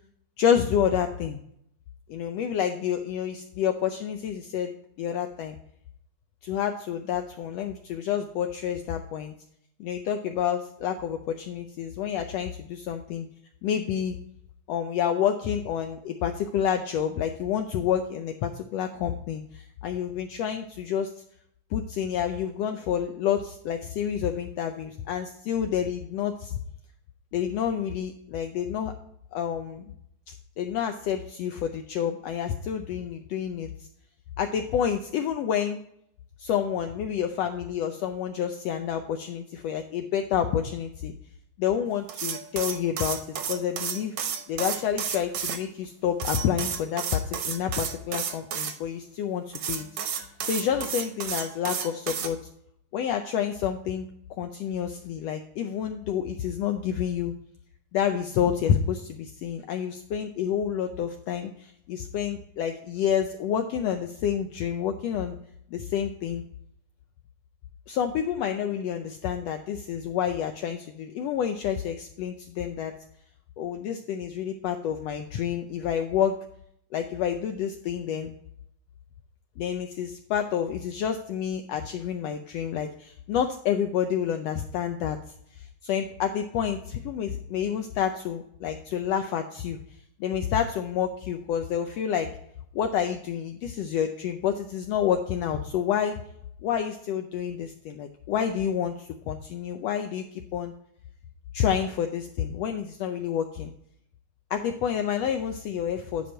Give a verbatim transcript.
just do other thing. You know, maybe like the you know it's the opportunities you said the other time, to add to that one, let me to just buttress that point. You know, you talk about lack of opportunities when you are trying to do something. Maybe um you are working on a particular job, like you want to work in a particular company, and you've been trying to just put in, yeah, you've gone for lots, like series of interviews, and still they did not they did not really like they did not um they did not accept you for the job, and you're still doing it doing it at a point, even when someone, maybe your family or someone, just see another opportunity for you, like a better opportunity, they won't want to tell you about it because they believe they've actually tried to make you stop applying for that particular in that particular company, but you still want to do it. So it's just the same thing as lack of support. When you are trying something continuously, like even though it is not giving you that result you're supposed to be seeing, and you've spent a whole lot of time, you spend like years working on the same dream, working on the same thing. Some people might not really understand that this is why you are trying to do it. Even when you try to explain to them that, oh, this thing is really part of my dream, if I work, like if I do this thing, then then it is part of it is just me achieving my dream. Like, not everybody will understand that. So in- at the point, people may, may even start to like to laugh at you. They may start to mock you because they'll feel like, what are you doing? This is your dream, but it is not working out. So why why are you still doing this thing? Like, why do you want to continue? Why do you keep on trying for this thing when it's not really working? At the point, they might not even see your efforts.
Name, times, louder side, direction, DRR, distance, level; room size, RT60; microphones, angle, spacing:
voice 1, 0.4-1.4 2.1-5.6 6.4-9.3 9.8-13.3 13.6-14.2 14.7-21.1 21.7-26.6 27.3-28.9 29.3-29.8 30.3-33.7 34.4-35.8 36.4-41.1 41.6-44.2 44.5-52.4 52.9-54.1 54.4-57.3 57.9-65.4 65.7-66.4 67.9-72.9 73.6-76.3 76.9-78.3 79.6-85.2 85.5-89.8 90.2-92.3 92.7-96.2 96.6-100.7 101.5-103.7 104.5-106.3, left 9 dB, 80° left, 6 dB, 1.4 m, -29 dB
sound 1, 42.1-45.6 46.2-48.7 49.5-52.3, right 7 dB, 65° right, 1.5 m, -31 dB
9.9 x 5.2 x 4.4 m, 0.70 s
omnidirectional pair, 3.5 m